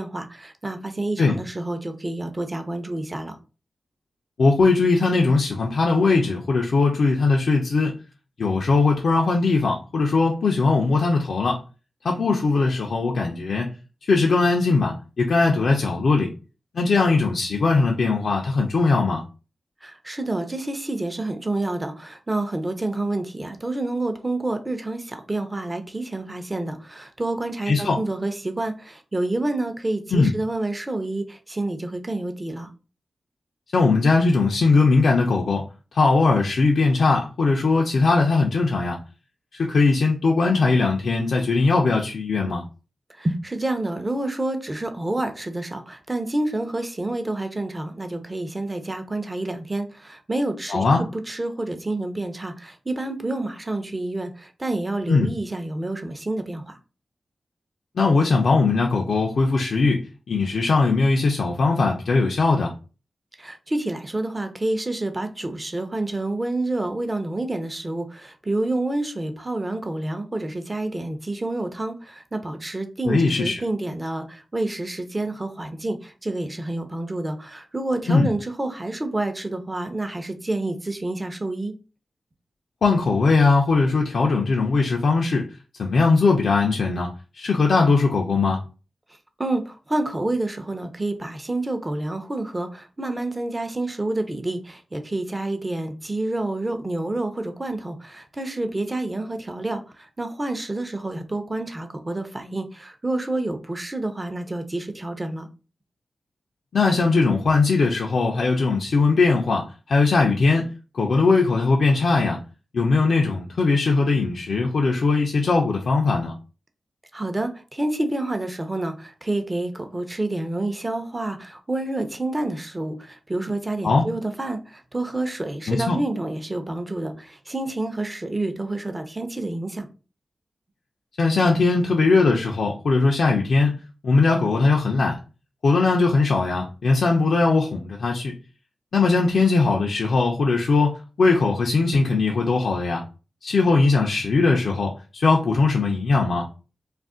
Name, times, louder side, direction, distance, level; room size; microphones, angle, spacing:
voice 1, 0.0-3.4 19.8-32.7 43.1-56.8 63.4-81.7 89.4-105.5 117.1-129.9, right 2 dB, 30° right, 0.6 m, -28 dB
voice 2, 4.4-7.9 8.4-11.6 12.0-13.7 14.0-16.3 16.7-19.2 27.7-28.0 30.1-30.3 33.7-35.7 35.9-39.0 39.5-42.6 50.7-51.0 55.1-55.3 58.0-62.7 73.1-73.6 78.1-78.3 82.8-85.5 85.8-88.6 106.7-110.7 110.9-112.4 112.7-116.3 123.8-124.0 125.7-126.0 131.2-135.2 135.6-138.4 138.9-143.0 143.4-146.5, left 3 dB, 75° left, 0.4 m, -20 dB
2.5 x 2.1 x 3.6 m
cardioid pair, 45°, 0 cm